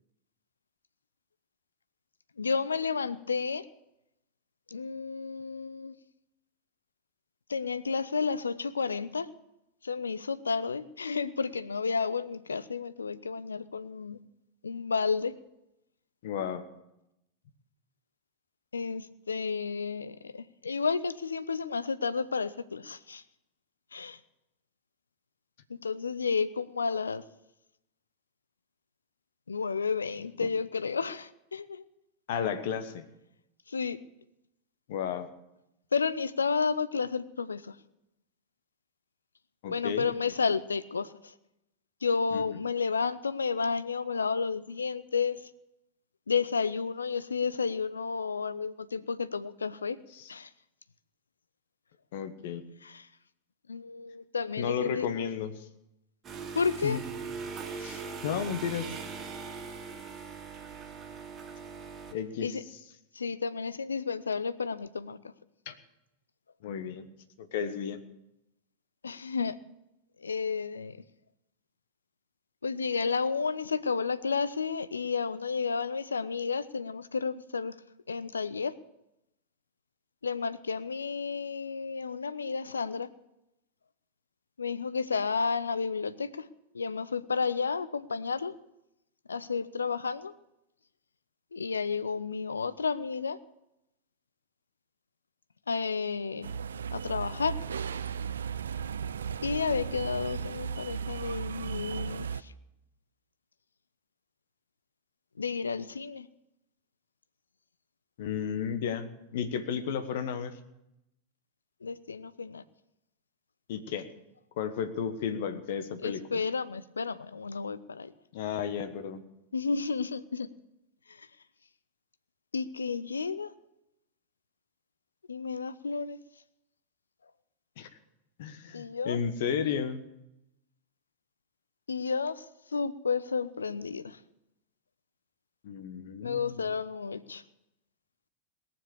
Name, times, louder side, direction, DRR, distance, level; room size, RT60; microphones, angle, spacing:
voice 1, 2.4-3.6 4.7-5.9 7.5-9.3 9.8-14.2 14.6-15.4 18.7-23.2 23.9-24.2 25.7-27.2 29.5-31.8 33.7-34.0 35.9-37.7 39.7-41.3 42.0-45.4 46.3-50.0 50.3-50.5 52.8-53.1 53.7-55.1 56.5-57.0 62.4-62.6 63.1-65.2 69.0-69.6 70.2-71.0 72.6-77.7 78.1-78.7 80.2-83.1 84.6-86.5 86.7-88.5 89.3-90.3 91.5-93.4 95.7-96.5 96.9-97.6 99.4-102.5 105.4-106.3 111.8-112.6 116.0-118.1 119.5-120.5 122.5-123.5 125.3-126.2 128.7-129.2 131.9-132.4 132.7-134.2 136.2-137.4, left 5 dB, 75° left, 14 dB, 0.6 m, -31 dB
voice 2, 16.2-16.6 30.4-30.5 32.3-33.1 34.9-35.3 39.6-40.0 42.3-42.6 50.1-50.3 52.1-52.6 54.6-55.6 56.8-57.0 57.8-58.9 62.1-62.8 65.7-65.8 66.6-67.0 67.4-68.0 108.2-110.6 113.7-114.1 114.6-116.4 118.3-119.2 127.8-127.9 128.4-130.0 135.6-136.7, left 7 dB, 55° left, 10 dB, 1.3 m, -33 dB
sound 1, 56.2-62.1, right 5 dB, 25° right, 2.2 m, -41 dB
sound 2, 96.4-102.4, right 7 dB, 70° right, 0.4 m, -36 dB
18.5 x 7.2 x 8.2 m, 0.86 s
figure-of-eight pair, 90°, 0 cm